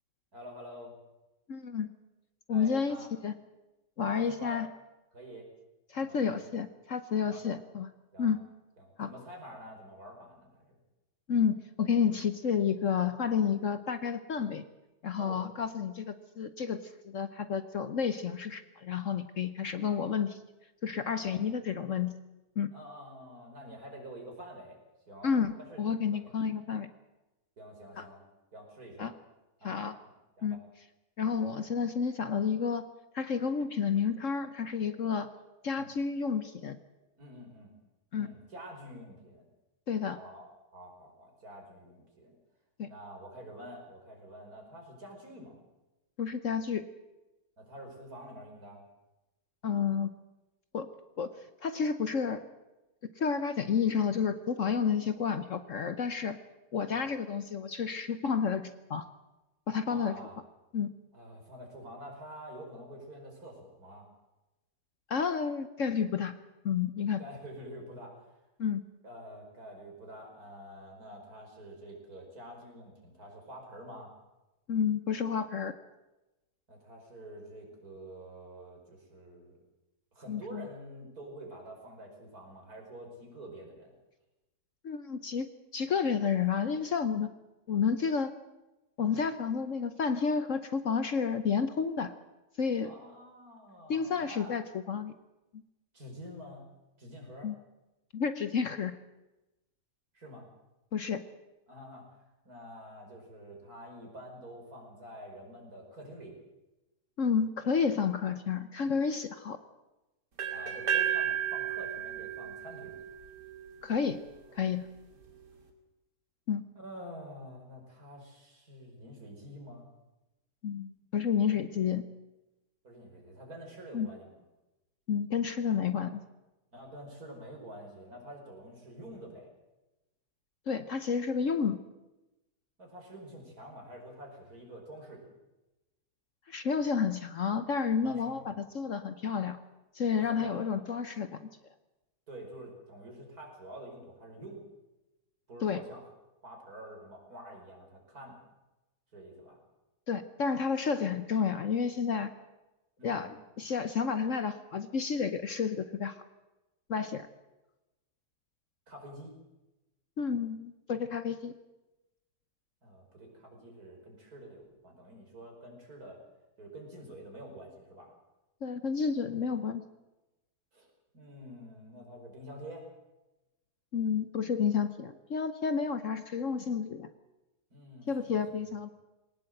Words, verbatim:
h e l l o h e l l o 嗯，我们今哎，你好，天一起玩儿一下可以，猜字游戏、猜词游戏，行好吧？嗯，行行，怎好，么猜法呢？怎么玩法呢？它是？嗯，我给你提示一个，划定一个大概的范围，然后哦告诉你这个字、这个词的它的种类型是什么，然后你可以开始问我问题，就是二选一的这种问题。嗯嗯，那你还得给我一个范围。行，嗯，我会给你可以可以，框一个范围。行行好，行行，试一试。好，啊，好，嗯。讲呗。然后我现在心里想到的一个，它是一个物品的名称儿，它是一个家嗯居用品。嗯嗯嗯嗯，嗯，家居用品。对的，好，好，好，好，家居用品。对，那我开始问，我开始问，那它是家具吗？不是家具。那它是厨房里面用的？嗯，不不，它其实不是正儿八经意义上的就是厨房用的那些锅碗瓢盆儿，但是我家这个东西我确实放在了厨房，把它放在了厨房。啊嗯啊，放在厨房，那它有可能会出现在厕所吗？啊，概率不大。嗯，你看，概率不大，嗯，呃，概率不大。呃，那它是这个家居用品，它是花盆儿吗？嗯，不是花盆儿。那它是这个，就是很多你说。人都会把它放在厨房吗？还是说极个别的人？嗯，极极个别的人吧，因为像我们我们这个我们家房子那个饭厅和厨房是连通的，所以丁啊，那算是在厨房里。纸巾吗？纸巾盒儿嗯，不是纸巾盒，是吗？不是。啊，那就是它一般都放在人们的客厅里。嗯，可以放客厅儿，看个人喜好。啊，就可以放放客厅，也可以放餐厅。可以，可以的。嗯呃，那它是饮水机吗？嗯，不是饮水机。不是饮水机，它跟那吃的有嗯关系吗？嗯，跟吃的没关系。然后跟吃的没关系，那它等于是用的呗？对，它其实是个用的。那它实用性强吗？还是说它只是一个装饰品？它实用性很强，但是人们往往把它做的很漂亮，所以让它有一种装饰的感觉。对，就是等于是它主要的用途还是用，不是说对。像花盆儿什么花儿一样，它看的，是这意思吧？对，但是它的设计很重要，因为现在嗯，要想想把它卖的好，就必须得给它设计的特别好，外形儿。咖啡机。嗯，不是咖啡机。呃，不对，咖啡机是跟吃的有关，等于你说跟吃的就是跟进嘴的没有关系是吧？对，跟进嘴没有关系。嗯，那它是冰箱贴。嗯，不是冰箱贴，冰箱贴没有啥实用性质呀，贴不贴冰嗯，是箱？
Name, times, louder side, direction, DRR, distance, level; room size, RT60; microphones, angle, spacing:
voice 1, 0.3-0.9 2.5-3.1 4.1-4.6 5.1-5.5 6.1-6.5 7.3-7.4 8.1-8.4 8.8-10.8 15.2-15.4 21.2-21.4 22.7-24.8 25.1-25.8 26.2-26.3 27.6-28.2 28.5-29.1 29.6-29.8 30.0-30.1 30.4-30.6 35.7-35.9 37.2-37.7 38.2-39.4 40.1-40.4 40.7-42.4 42.9-45.6 47.6-48.9 56.9-57.1 59.8-60.4 61.1-64.1 67.2-68.2 69.0-74.1 76.7-79.6 80.1-83.9 89.0-89.2 92.8-94.6 95.9-96.7 97.0-97.5 100.1-100.5 101.7-106.4 110.5-113.0 116.8-119.9 122.8-124.3 126.7-129.5 132.8-135.3 138.0-138.5 140.2-140.7 142.3-144.7 145.5-146.0 146.4-148.4 149.1-149.6 153.0-153.3 158.9-159.3 162.8-166.2 166.6-168.1 170.7-172.9 177.7-178.7, equal, 60° right, 1 dB, 5.7 m, -47 dB
voice 2, 1.5-1.9 2.5-3.0 3.2-3.3 4.0-4.7 5.9-7.9 8.2-8.4 9.0-9.1 11.3-14.6 15.0-20.4 20.8-22.1 22.6-22.7 25.2-26.9 28.0-28.1 29.0-29.1 29.6-29.9 30.4-30.6 31.2-32.9 33.1-35.3 35.6-36.8 38.1-38.3 39.9-40.2 42.8-42.9 46.2-46.9 49.6-50.1 50.7-50.9 51.2-51.3 51.6-52.4 53.2-56.4 56.7-59.1 59.7-60.1 60.7-60.9 65.1-66.4 66.6-67.2 68.6-68.8 74.7-75.7 80.3-80.7 84.8-85.5 85.7-87.3 87.7-88.3 89.0-92.1 92.6-92.9 93.9-95.1 97.4-97.5 98.1-99.0 100.9-101.2 107.2-109.6 113.8-114.2 114.5-114.9 116.5-116.6 120.6-122.1 123.9-124.1 125.1-126.2 130.7-131.8 136.5-139.6 139.9-141.5 145.6-145.8 150.1-152.3 153.0-156.2 156.9-157.3 160.2-161.5 168.6-169.8 173.9-177.1 178.1-178.9, left 6 dB, 55° left, 11 dB, 1.1 m, -30 dB
sound 1, 110.4-114.3, right 9 dB, 80° right, 3.2 m, -33 dB
21.0 x 18.5 x 7.8 m, 1.0 s
omnidirectional pair, 1.8 m